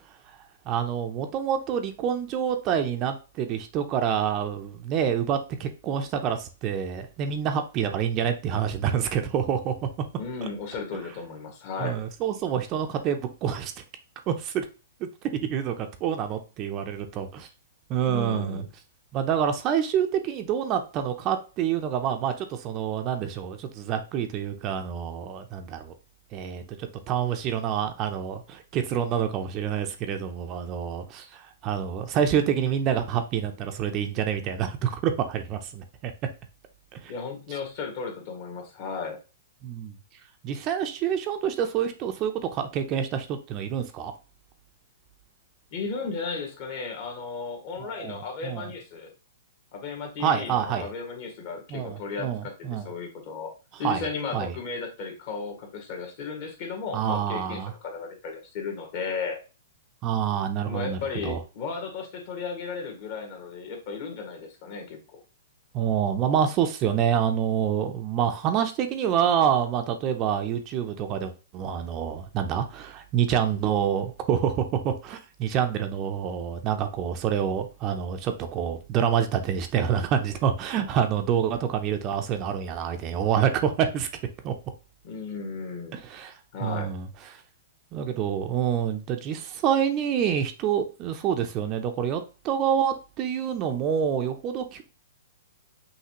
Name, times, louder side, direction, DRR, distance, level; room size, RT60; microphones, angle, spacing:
voice 1, 0.7-9.9 10.4-10.5 11.8-13.7 14.3-14.6 15.0-15.1 15.5-17.5 17.9-18.6 19.1-25.9 26.3-36.1 36.9-37.1 39.6-39.9 40.4-44.1 47.8-48.7 50.2-50.9 51.7-52.9 53.8-54.0 54.3-54.5 56.9-57.7 60.0-61.4 65.7-84.1 84.4-84.5 85.9-86.3 86.6-87.4 87.9-94.8, right 8 dB, 30° right, 6 dB, 0.5 m, -27 dB
voice 2, 10.2-12.0 18.0-18.7 37.1-39.2 45.7-49.1 49.7-53.5 53.8-59.4 60.7-65.2 85.0-86.0 86.5-86.9, left 4 dB, 45° left, 2 dB, 1.6 m, -35 dB
5.7 x 2.7 x 2.9 m, 0.32 s
hypercardioid pair, 140°, 0 cm